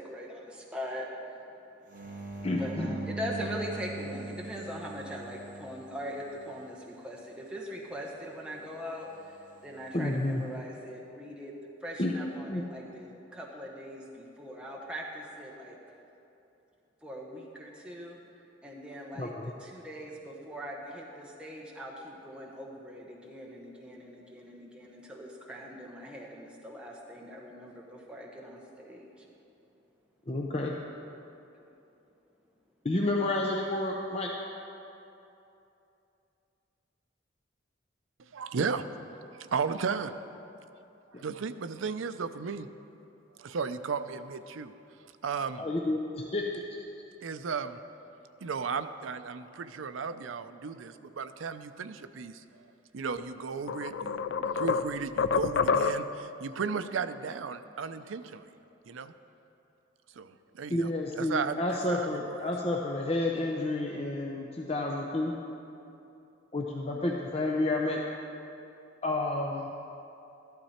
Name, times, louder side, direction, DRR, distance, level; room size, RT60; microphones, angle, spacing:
voice 1, 0.0-1.4 2.6-9.4 9.6-11.5 11.8-15.8 17.0-18.2 18.6-29.3, equal, 5° right, -3 dB, 1.1 m, -41 dB
sound 1, 1.9-6.5 9.8-10.3, right 2 dB, 40° right, 1.6 m, -41 dB
voice 2, 2.4-3.0 9.9-10.4 12.0-12.1 12.5-12.6 19.1-19.5 30.3-30.7 32.8-34.3 41.1-41.2 45.6-46.6 60.7-65.4 66.5-68.0 69.0-69.7, left 2 dB, 30° left, -1 dB, 0.7 m, -30 dB
voice 3, 38.3-38.8 39.3-40.2 41.2-42.7 43.4-44.7 45.2-45.6 47.2-47.8 48.4-52.7 52.9-58.5 58.9-59.1 60.2-60.3 60.5-60.9 61.2-62.1, right 5 dB, 80° right, 11 dB, 0.5 m, -35 dB
sound 2, 53.1-53.2 53.7-56.3, left 5 dB, 65° left, 0.4 m, -28 dB
13.5 x 12.0 x 4.3 m, 2.8 s
head